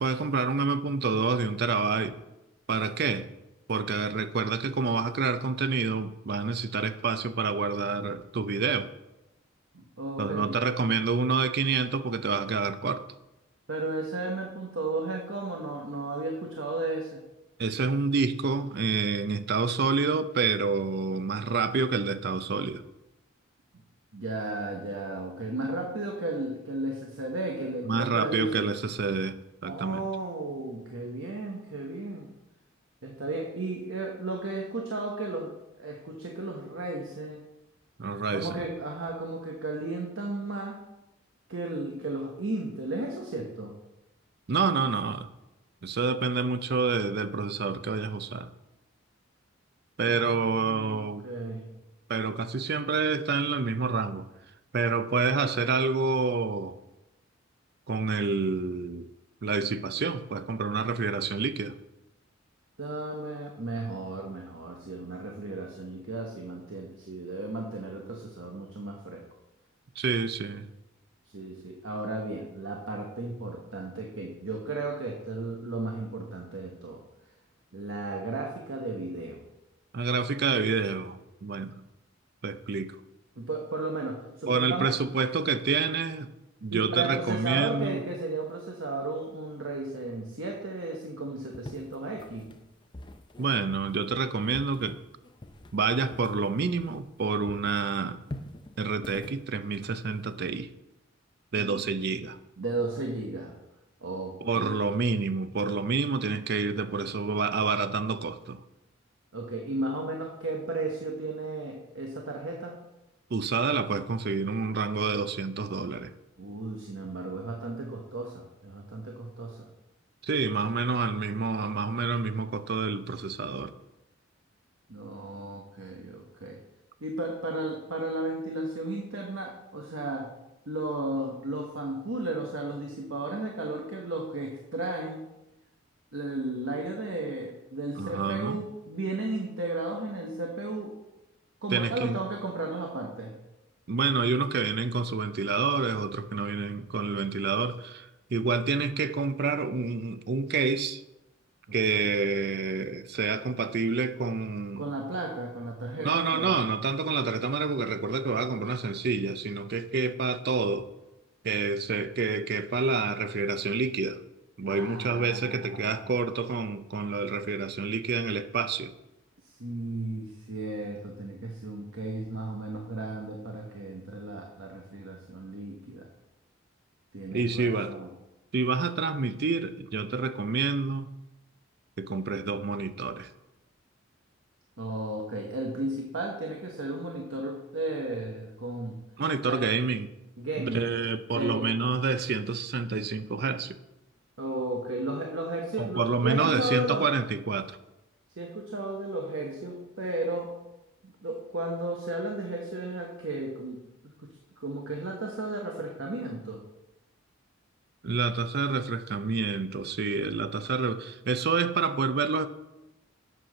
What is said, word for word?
Puedes comprar un M punto dos de un terabyte. ¿Para qué? Porque recuerda que como vas a crear contenido, vas a necesitar espacio para guardar tus videos. Ok. Entonces no te recomiendo uno de quinientos porque te vas a quedar corto. Pero ese M punto dos es como, no, no había escuchado de ese. Ese es un disco eh, en estado sólido, pero más rápido que el de estado sólido. Ya, ya, ok. Más rápido que el, que el S S D, que el Más que el rápido que el tradicional. S S D, exactamente. Oh, qué bien, qué bien. Está bien. Y eh, lo que he escuchado que los, escuché que los Razer, Los como Ryzen. que, ajá, como que calientan más que, el, que los Intel. ¿Es eso cierto? No, no, no. Eso depende mucho de- del procesador que vayas a usar. Ok. Pero, pero casi siempre está en el mismo rango. Pero puedes hacer algo con el, la disipación. Puedes comprar una refrigeración líquida. Dame, mejor, mejor. Si es una refrigeración líquida, sí mantiene, sí debe mantener el procesador mucho más fresco. Sí, sí. Sí, sí. Ahora bien, la parte importante que yo creo que esto es lo más importante de todo, la gráfica de video. Una gráfica de video. Bueno, te explico. Por, por lo menos, Con el supongamos, presupuesto que tienes, y yo te para procesador que, que recomiendo. sería un procesador, un, un Ryzen siete cinco mil setecientos x. Bueno, yo te recomiendo que vayas por lo mínimo por una R T X sesenta Ti de doce gigas. De doce gigas. Ok. Por lo mínimo, por lo mínimo tienes que irte por eso va- abaratando costos. Ok, y más o menos qué precio tiene esa tarjeta. Usada la puedes conseguir en un rango de doscientos dólares. Uy, sin embargo, es bastante costosa. Es bastante costosa. Sí, más o menos al mismo, más o menos al mismo costo del procesador. No, ok, ok. Y pa- para, para la ventilación interna, o sea, los, los fan coolers, o sea, los disipadores de calor que los que extraen el aire de, del Ajá. C P U, vienen integrados en el C P U como Tienes tal o tengo que, que comprarlos aparte. bueno, hay unos que vienen con sus ventiladores, otros que no vienen con el ventilador. Igual tienes que comprar un, un case que sea compatible Con la con... placa, con la No, tarjeta, no, no, con... no tanto con la tarjeta madre porque recuerda que vas a comprar una sencilla, sino que quepa todo, que, se, que quepa la refrigeración líquida. Hay muchas veces que te quedas Ah, corto con, con la refrigeración líquida en el espacio. sí, cierto, tiene que ser un case más o menos grande para que entre la, la refrigeración líquida. Y Tienes si, va, razón. si vas a transmitir, yo te recomiendo que compres dos monitores. Ok, el principal tiene que ser un monitor de, con Monitor la gaming gaming. de por lo El, menos de ciento sesenta y cinco Hz ok, los, los hercios, o por lo sí he menos de escuchado de ciento los, cuarenta y cuatro. sí he escuchado de los hercios, pero lo- cuando se habla de hercios es a que como, como que es la tasa de refrescamiento. La tasa de refrescamiento, sí, la tasa de re- eso es para poder verlo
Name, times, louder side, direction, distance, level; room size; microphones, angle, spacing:
voice 1, 0.0-2.2 2.7-3.3 3.7-8.9 10.2-13.0 17.6-22.8 27.8-29.3 29.6-30.0 38.0-38.7 44.5-45.3 45.8-48.5 50.0-51.2 52.1-54.3 54.7-56.8 57.9-59.1 59.4-61.8 70.0-70.7 79.9-81.8 82.4-83.0 84.5-86.3 86.6-88.0 93.4-95.0 95.7-98.2 98.8-100.7 101.5-102.4 104.4-108.6 113.3-116.1 120.2-123.7 138.0-138.6 141.7-142.2 143.9-151.0 151.7-154.9 156.0-160.9 161.4-164.2 164.6-168.9 177.3-177.9 178.5-181.1 182.0-183.3 189.2-190.1 190.6-193.8 195.8-197.8 208.0-212.5, right 4 dB, 55° right, 0.5 m, -28 dB
voice 2, 9.7-10.6 10.9-11.0 13.7-17.2 24.1-28.7 29.6-32.3 33.0-35.5 35.8-37.4 38.3-40.8 41.5-43.7 50.0-51.7 62.8-69.2 71.3-77.0 77.7-79.4 83.4-84.9 86.7-92.5 101.5-101.8 102.6-103.5 104.0-104.8 109.3-112.8 116.4-119.7 124.9-126.6 127.0-130.3 130.7-135.2 136.1-140.9 141.6-143.4 151.7-151.8 154.8-156.5 164.7-166.0 169.6-176.1 177.1-178.1 184.8-189.0 189.4-189.6 190.4-191.1 191.3-191.7 194.4-197.1 198.4-200.5 201.0-203.8 204.2-204.3 204.6-206.6, right 2 dB, 85° right, 1.1 m, -34 dB
sound 1, 91.5-97.2 97.5-100.4, left 1 dB, 25° left, 0.5 m, -46 dB
8.0 x 5.9 x 6.3 m
head